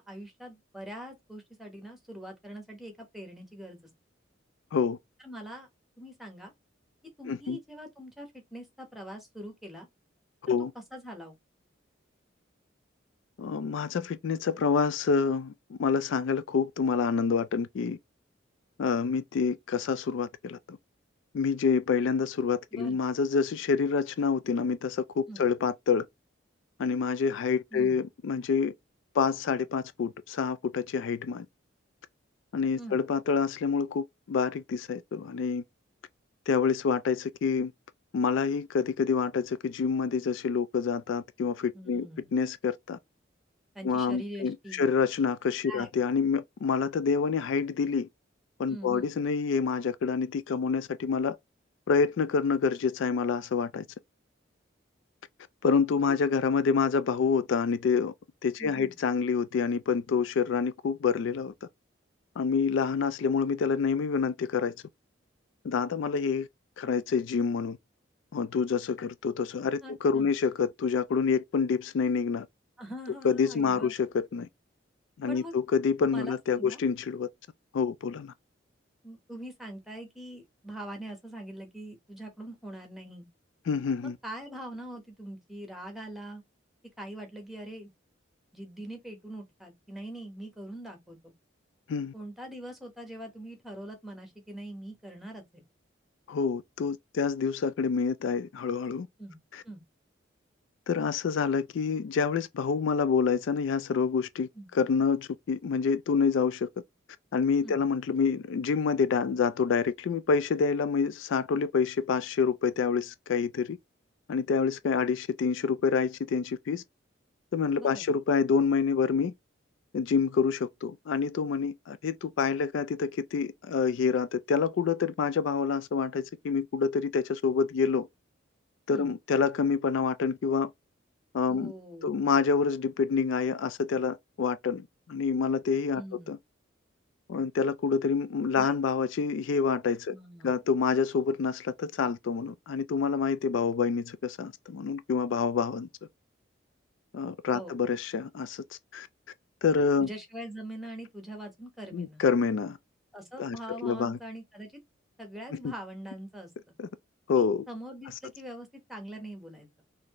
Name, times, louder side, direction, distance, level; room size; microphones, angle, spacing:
voice 1, 0.0-3.8 5.2-5.7 6.0-6.5 7.2-9.9 10.5-11.4 22.7-23.0 25.3-25.5 27.7-28.0 32.8-33.0 41.7-42.3 43.7-44.9 45.6-45.9 48.7-49.1 56.1-56.2 58.6-58.9 69.8-70.3 72.8-73.9 75.3-75.6 76.1-76.8 79.0-83.3 84.0-86.4 87.0-87.9 88.5-91.3 92.1-95.6 99.2-99.4 99.6-99.8 104.5-104.7 107.6-107.8 117.7-118.1 128.9-129.1 131.5-132.1 135.9-136.3 138.5-138.7 140.1-140.5 147.5-147.8 150.0-152.2 153.1-154.8 155.2-156.5 157.3-159.8, right 1 dB, ahead, 1.1 m, -43 dB
voice 2, 7.3-7.6 10.4-10.7 13.4-18.0 18.8-20.8 21.3-26.1 26.8-28.7 29.2-31.5 32.5-35.6 36.5-37.7 38.1-42.1 42.3-43.0 43.8-48.1 48.6-51.4 51.9-53.8 55.6-58.1 58.4-61.5 62.4-64.7 65.6-66.5 66.8-67.8 68.3-72.5 73.2-74.5 75.2-77.3 77.7-78.3 83.7-84.2 91.9-92.1 96.3-99.1 99.5-99.6 100.9-104.5 104.7-106.7 107.3-113.8 114.3-116.8 117.5-119.3 119.9-128.1 128.9-130.7 131.3-131.7 132.0-136.0 136.3-136.4 137.3-140.1 140.4-145.9 147.1-148.6 148.9-149.1 149.6-150.1 151.9-152.8 153.4-153.6 153.8-154.2 155.6-155.7 156.8-156.9 157.3-157.7, left 5 dB, 70° left, 0.3 m, -27 dB
4.1 x 2.7 x 3.0 m
head